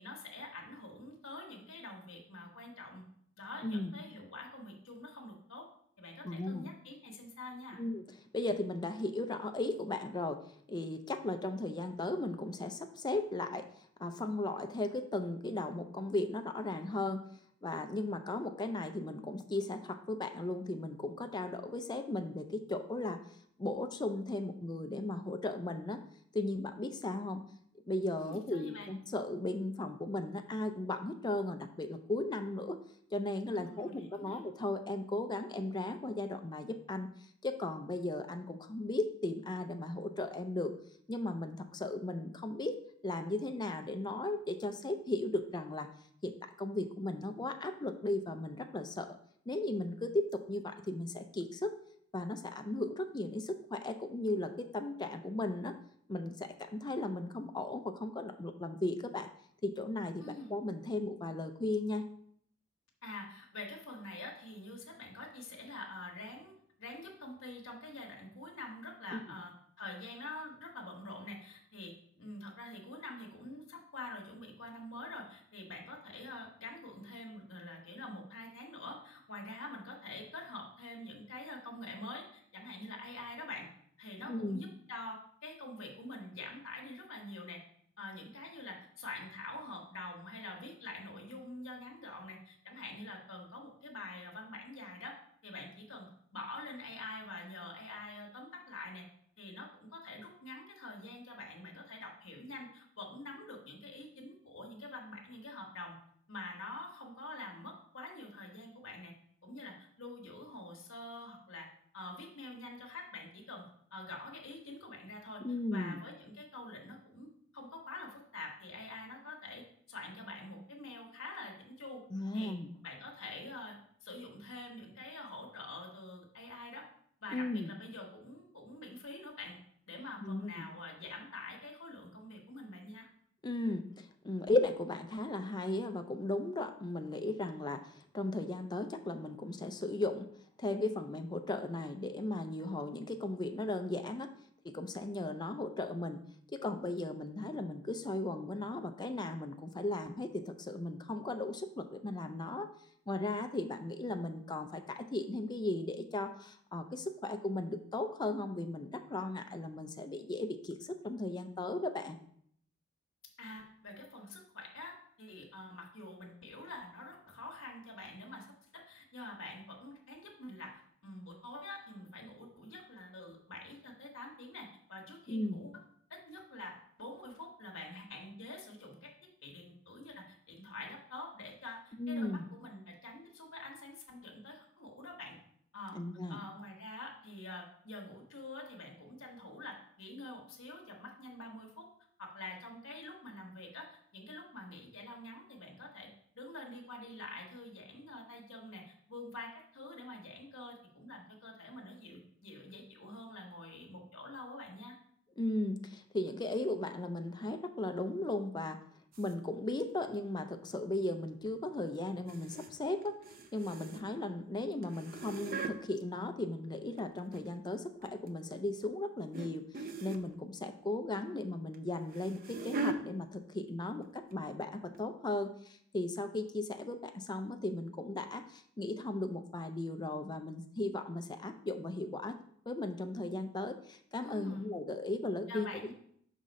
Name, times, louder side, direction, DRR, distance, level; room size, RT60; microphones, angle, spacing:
voice 1, 0.0-3.0 3.4-5.7 6.0-7.8 28.2-28.9 33.5-34.4 60.2-60.5 63.0-83.7 84.0-87.6 88.0-95.2 95.4-96.1 96.3-99.0 99.4-106.0 106.3-109.1 109.4-111.7 111.9-113.7 113.9-115.4 115.7-122.0 122.3-122.5 122.8-123.8 124.0-126.8 127.2-129.6 129.9-133.1 163.4-175.8 176.1-179.1 179.4-185.4 185.7-186.0 186.3-191.9 192.2-196.1 196.3-205.0 234.2-234.6 235.5-235.9, left 2 dB, 85° left, 1 dB, 1.2 m, -47 dB
voice 2, 3.6-3.9 6.2-6.7 7.8-8.0 8.3-10.4 10.7-13.7 14.0-17.2 17.6-23.2 23.6-26.0 26.3-27.4 27.9-32.8 33.1-37.1 37.4-40.7 41.1-42.8 43.0-45.9 46.2-46.3 46.6-49.1 49.5-51.7 52.1-55.7 56.1-59.3 59.6-62.0 69.1-69.2 84.3-84.6 115.4-116.0 122.1-122.7 127.3-127.7 130.2-130.7 133.4-140.3 140.6-144.3 144.6-146.2 146.6-152.7 153.1-162.2 175.3-175.6 182.0-182.5 185.9-186.4 205.4-208.8 209.2-213.2 213.5-232.4 232.7-235.9, left 2 dB, 20° left, 8 dB, 0.4 m, -36 dB
sound 1, 209.1-209.3 212.3-212.7 213.0-214.2 214.8-215.7 216.8-217.6 218.0-218.3 219.3-219.5 219.7-220.3 221.7-223.0 223.8-224.1 224.3-224.4 224.9-225.0, right 3 dB, 45° right, 0.5 m, -40 dB
5.6 x 3.6 x 5.1 m, 0.65 s
head